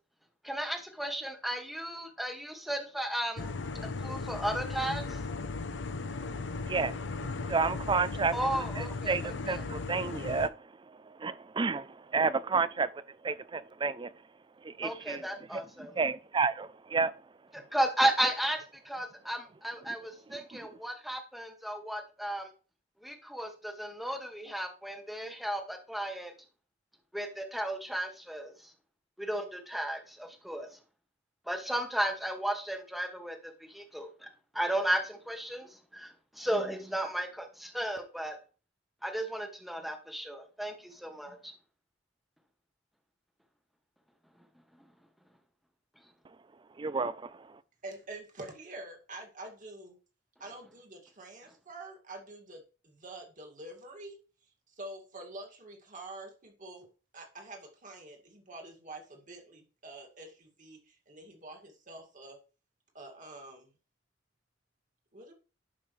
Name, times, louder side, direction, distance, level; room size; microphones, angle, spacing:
voice 1, 0.4-3.5 4.0-5.0 8.3-9.6 14.8-15.9 17.5-22.5 23.0-26.3 27.1-28.7 29.2-30.8 31.5-34.3 34.5-38.4 39.0-41.5, right 1 dB, ahead, 1.1 m, -34 dB
sound 1, 3.4-10.5, left 3 dB, 70° left, 0.7 m, -37 dB
voice 2, 6.5-12.9 13.2-14.1 14.6-15.2 15.5-17.1 20.3-20.7 46.8-47.6, right 4 dB, 25° right, 0.4 m, -32 dB
voice 3, 47.8-50.0 50.4-54.2 54.7-56.9 57.1-62.4 62.9-63.7 65.1-65.3, right 2 dB, 45° right, 2.2 m, -47 dB
11.0 x 5.8 x 3.2 m
head